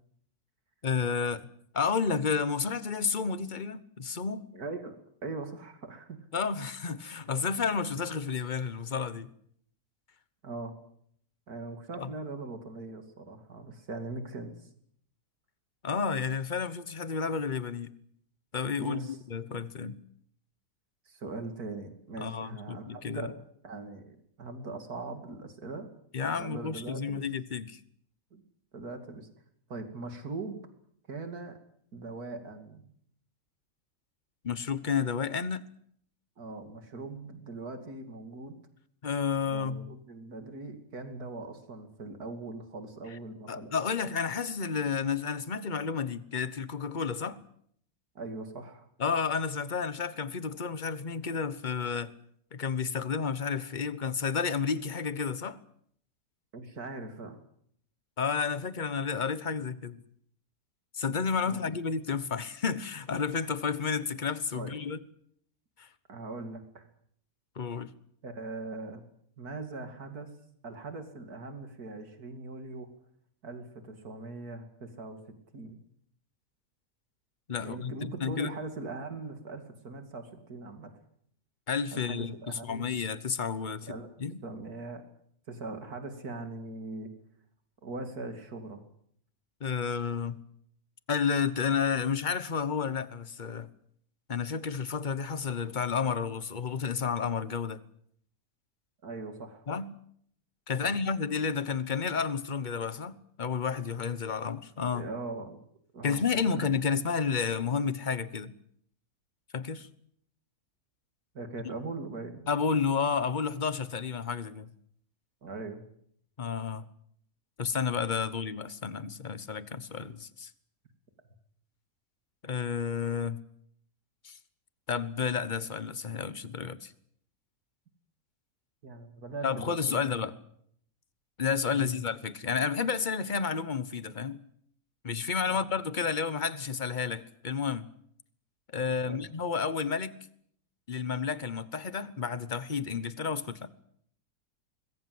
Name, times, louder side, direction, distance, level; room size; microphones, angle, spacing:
voice 1, 0.8-1.5 1.7-4.4 6.3-9.3 12.0-12.1 15.8-17.9 18.5-20.0 22.2-23.3 26.1-27.8 34.4-35.6 39.0-39.9 43.5-47.4 49.0-52.1 52.5-55.6 58.2-60.0 60.9-65.0 65.8-65.9 67.6-67.9 77.5-78.5 81.7-83.9 84.2-84.4 89.6-90.4 91.1-93.7 94.3-97.8 99.7-99.9 100.7-105.0 106.0-108.5 109.5-109.9 112.5-114.7 116.4-116.8 117.6-120.5 122.4-123.4 124.2-124.4 124.9-126.9 129.4-130.3 131.4-134.4 135.0-137.9 138.7-140.1 140.9-143.7, left 6 dB, 35° left, 1.1 m, -31 dB
voice 2, 4.5-6.2 10.4-10.7 11.5-14.7 18.8-19.2 21.1-23.3 23.6-25.9 26.3-27.3 28.3-28.4 28.7-29.3 29.7-30.6 31.1-31.6 31.9-32.9 36.4-38.6 39.5-43.7 48.1-48.9 56.5-57.4 61.5-61.7 64.5-64.8 66.1-66.9 68.2-69.0 69.4-70.3 70.6-72.9 73.4-75.2 75.5-75.8 77.6-80.9 81.9-82.9 83.6-84.1 84.4-85.0 85.5-87.1 87.8-88.8 99.0-99.6 100.8-100.9 104.9-105.6 105.9-106.5 111.3-112.5 115.4-115.8 128.8-130.2 131.7-132.0 135.5-135.6 139.0-139.3, right 3 dB, 85° right, 3.1 m, -41 dB
25.0 x 21.0 x 7.8 m
omnidirectional pair, 1.6 m